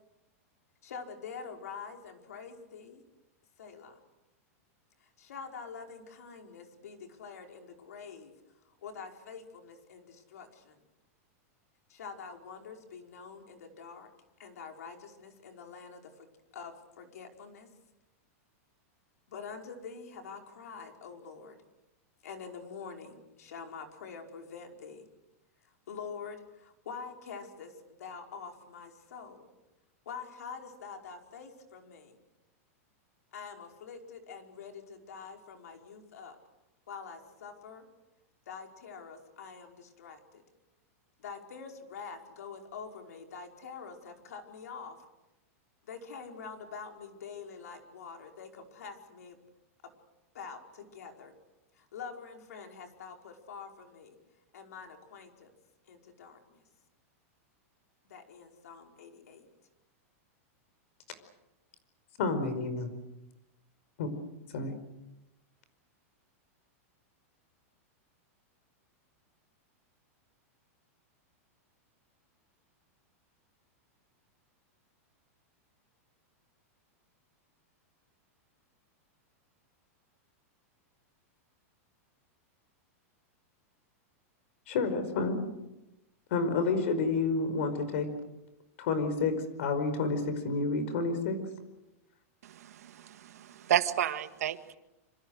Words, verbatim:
Shall the dead arise and praise thee? Selah. Shall thy loving kindness be declared in the grave, or thy faithfulness in destruction? Shall thy wonders be known in the dark, and thy righteousness in the land of, the for of forgetfulness? But unto thee have I cried, O Lord, and in the morning shall my prayer prevent thee. Lord, why castest thou off my soul? Why hidest thou thy face from me? I am afflicted and ready to die from my youth up. While I suffer thy terrors, I am distracted. Thy fierce wrath goeth over me. Thy terrors have cut me off. They came round about me daily like water. They compassed me about together. Lover and friend hast thou put far from me, and mine acquaintance into darkness. That ends Psalm eighty-eight. Psalm eighty-nine. Oh, sorry. Sure, that's fine. Um, Alicia, do you want to take twenty-six? I'll read twenty-six and you read twenty-six. That's fine. Thank you.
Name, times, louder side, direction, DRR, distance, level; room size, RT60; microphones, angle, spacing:
voice 1, 0.8-3.0 3.6-4.0 5.0-8.3 8.8-10.8 11.9-14.1 14.4-16.3 16.5-17.7 19.3-21.6 22.2-25.1 25.9-29.5 30.0-32.2 33.3-36.4 36.9-37.8 38.5-40.4 41.2-45.0 45.8-49.4 49.8-49.9 50.3-51.3 51.8-54.2 54.5-55.5 55.9-56.6 58.0-59.5, left 5 dB, 90° left, 3 dB, 5.0 m, -46 dB
voice 2, 62.2-62.9 64.0-64.1 64.5-64.7 84.7-85.4 86.3-88.1 88.8-91.4, left 4 dB, 60° left, 11 dB, 5.1 m, -29 dB
voice 3, 92.4-94.7, right 10 dB, 85° right, 10 dB, 1.7 m, -31 dB
27.0 x 26.5 x 6.5 m, 0.95 s
supercardioid pair, 170°, 8 cm